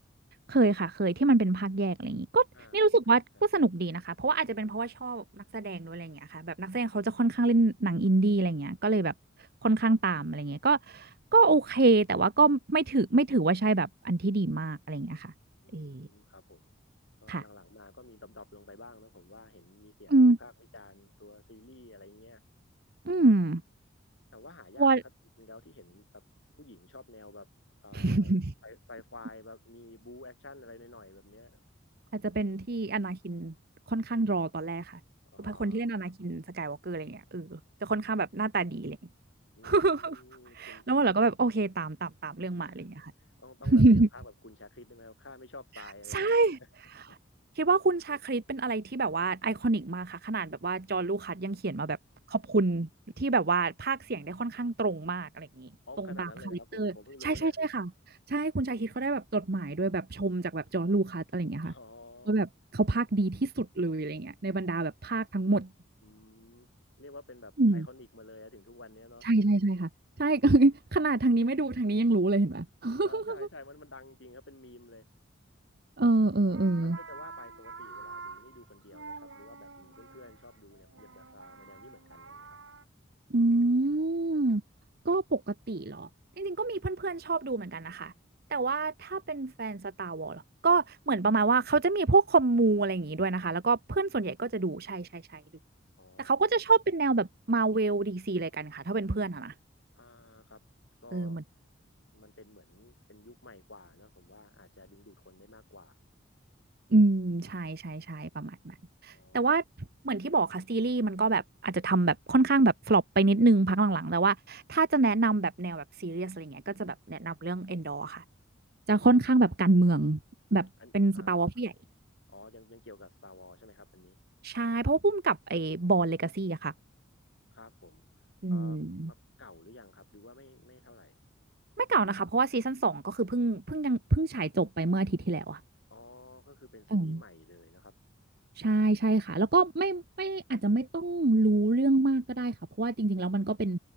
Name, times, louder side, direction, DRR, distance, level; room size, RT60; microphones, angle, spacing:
voice 1, 0.5-2.5 2.7-9.1 9.6-15.3 15.7-16.1 17.3-17.4 20.1-20.4 23.0-23.6 24.8-25.0 27.9-28.5 32.1-33.5 33.9-35.0 35.4-39.0 39.6-40.2 40.5-43.1 43.7-44.1 46.1-46.6 47.6-52.0 52.3-52.9 53.2-55.7 56.0-56.3 56.7-56.9 57.2-61.7 62.3-62.5 62.7-65.7 67.6-67.9 69.2-69.9 70.2-73.4 76.0-77.0 83.3-84.6 85.0-86.1 86.4-88.1 88.5-95.4 96.2-99.5 101.1-101.4 106.9-108.7 109.0-109.6 110.0-118.2 118.9-120.2 120.5-120.7 120.9-121.7 124.4-126.7 128.4-129.1 131.8-135.6 136.9-137.2 138.6-143.8, right 3 dB, 50° right, 1.0 m, -26 dB
voice 2, 15.6-16.6 17.2-22.4 24.3-25.0 25.4-26.2 26.5-27.5 27.8-28.3 28.6-31.6 35.3-36.1 39.6-40.9 42.6-42.9 43.2-46.7 47.1-47.2 55.9-57.6 61.6-62.4 66.0-66.7 67.0-69.3 73.0-75.0 76.8-82.6 96.0-96.6 100.0-100.6 101.0-101.4 102.1-106.0 109.1-109.5 120.8-121.5 122.3-124.2 127.5-128.0 128.5-128.8 129.1-131.2 135.9-137.9, left 2 dB, 65° left, 7.6 m, -51 dB
sound 1, 76.3-82.8, right 4 dB, 75° right, 5.9 m, -47 dB
open air
head